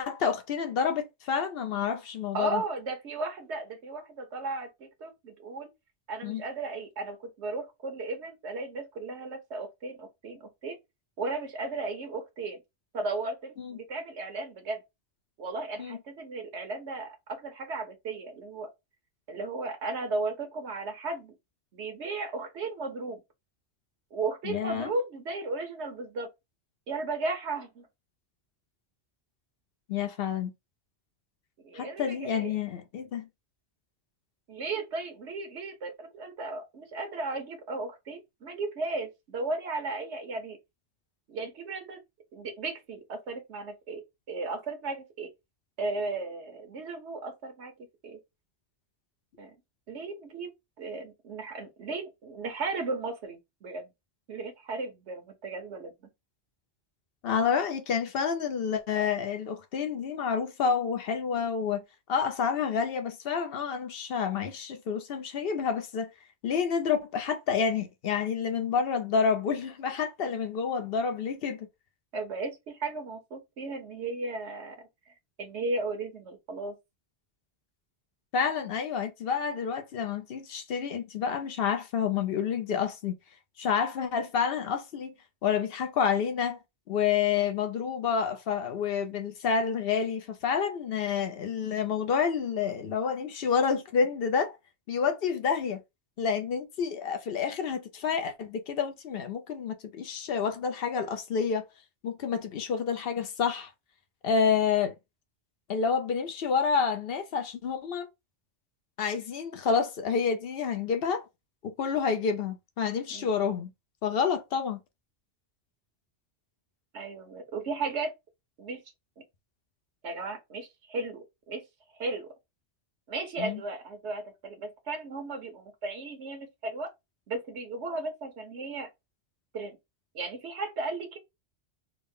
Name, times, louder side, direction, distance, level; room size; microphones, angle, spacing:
voice 1, 0.0-2.6 6.2-6.4 13.6-13.7 15.8-16.0 24.4-24.9 29.9-30.5 31.7-33.3 57.2-61.8 62.1-66.1 66.4-71.7 78.3-83.1 83.6-85.1 85.4-86.6 86.9-94.6 94.9-95.8 96.2-101.7 102.0-103.7 104.2-104.9 105.7-108.1 109.0-111.2 111.6-113.7 114.0-114.8 123.4-123.6, left 6 dB, 65° left, 0.8 m, -29 dB
voice 2, 2.3-5.7 6.1-10.8 11.2-12.6 12.9-14.8 15.4-18.7 19.3-21.3 21.7-23.2 24.1-26.3 26.9-27.9 31.6-32.5 34.5-40.6 41.3-42.0 42.3-44.0 44.3-45.3 45.8-47.7 48.0-48.2 49.4-49.6 49.9-50.5 50.8-53.9 54.3-56.1 72.1-76.8 113.1-113.3 116.9-118.1 118.6-118.8 119.2-119.3 120.0-121.6 121.9-122.3 123.1-126.9 127.3-128.9 129.5-129.8 130.1-131.2, right 3 dB, 80° right, 1.2 m, -35 dB
3.6 x 2.1 x 3.5 m
omnidirectional pair, 1.1 m